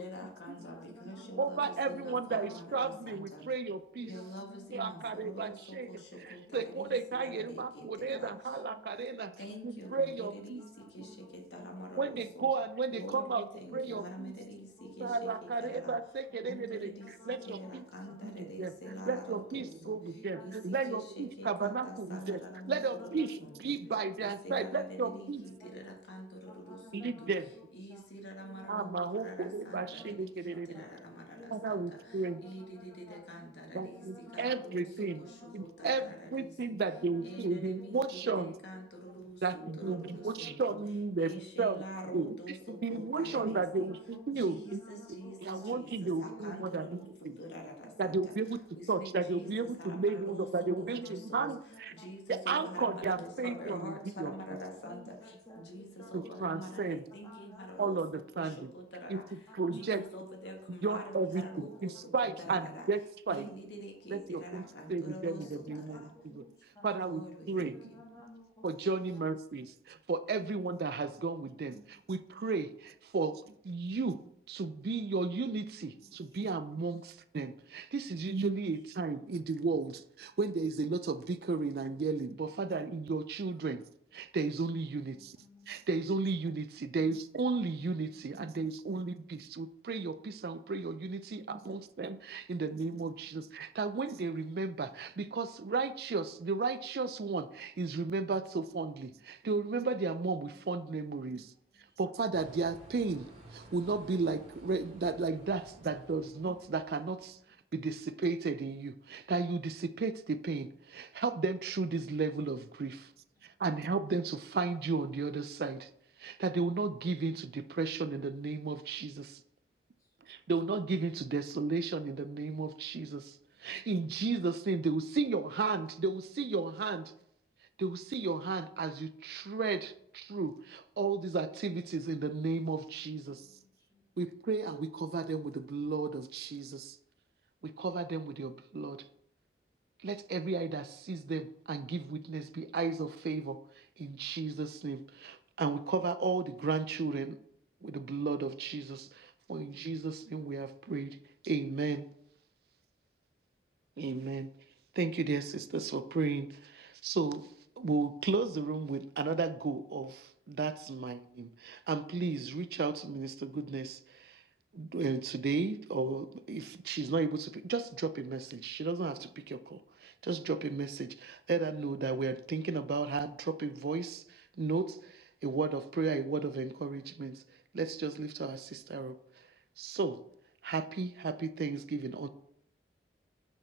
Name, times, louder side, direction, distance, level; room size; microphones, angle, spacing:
voice 1, 0.0-3.5 4.0-8.6 9.4-12.5 12.9-16.0 16.4-17.1 17.5-20.0 20.4-23.8 24.2-27.3 27.7-34.0 34.3-36.8 37.2-40.8 41.2-43.9 44.3-48.3 48.7-51.5 51.9-59.3 59.7-62.1 62.4-62.9 63.3-66.1 67.0-68.0 70.3-70.5, equal, 75° left, 1.7 m, -46 dB
voice 2, 0.6-1.7 2.0-2.8 3.1-3.2 4.0-5.4 6.4-6.7 8.1-8.2 8.5-8.9 9.1-9.4 9.8-10.0 10.6-11.4 11.6-11.7 12.5-12.6 13.7-14.1 14.4-15.0 15.4-15.5 16.3-16.4 16.8-17.5 18.0-18.1 18.6-19.0 20.1-20.9 21.8-21.9 22.8-24.5 25.0-27.6 27.9-28.2 28.4-28.9 29.2-30.2 30.5-30.9 31.3-31.7 32.1-33.2 33.8-35.9 36.7-37.9 38.3-38.4 38.7-39.2 39.6-41.4 43.2-45.7 46.2-46.9 47.4-47.5 47.9-48.1 49.4-49.9 50.6-51.3 51.6-52.1 52.5-53.3 53.5-53.6 54.8-56.4 56.7-56.9 57.2-57.7 59.5-60.1 61.6-61.8 62.2-62.3 62.5-62.6 63.4-63.5 64.0-64.1 64.6-64.7 65.4-67.0 67.5-69.2 71.4-72.0 73.2-73.3 73.9-74.0 75.7-76.4 76.9-77.0 78.0-78.2 79.1-79.5 81.5-81.7 82.4-82.5 83.5-83.6 85.0-85.7 88.1-89.1 91.1-91.4 91.7-91.8 92.5-92.7 93.2-93.3 93.9-94.0 101.7-101.8 113.4-113.5 120.0-120.2 133.2-134.1, left 2 dB, 20° left, 1.7 m, -56 dB
voice 3, 1.1-4.1 4.7-5.9 6.2-9.3 9.6-10.6 12.0-13.4 13.7-14.3 15.0-16.9 17.3-17.8 18.2-18.7 19.1-22.4 22.7-23.3 23.6-25.4 26.9-27.4 28.7-30.8 31.5-32.4 33.7-35.3 35.5-38.5 39.4-41.8 42.1-42.4 42.7-44.8 45.4-47.4 48.0-48.6 48.9-51.9 52.3-54.3 56.1-57.0 57.8-58.7 59.1-60.1 60.8-63.5 64.1-64.6 64.9-66.1 66.4-66.5 66.8-67.7 68.6-74.2 74.5-83.8 84.1-85.4 85.7-101.5 102.0-107.4 107.7-113.1 113.4-115.9 116.2-119.4 120.2-127.1 127.8-133.5 134.2-137.0 137.6-139.1 140.0-147.4 147.8-151.2 151.4-152.1 154.0-154.5 154.9-164.4 164.7-177.4 177.7-179.5 179.8-180.2 180.6-182.3, right 4 dB, 55° right, 0.4 m, -34 dB
sound 1, 102.3-107.5, right 1 dB, 35° right, 2.0 m, -55 dB
6.4 x 6.2 x 4.4 m
head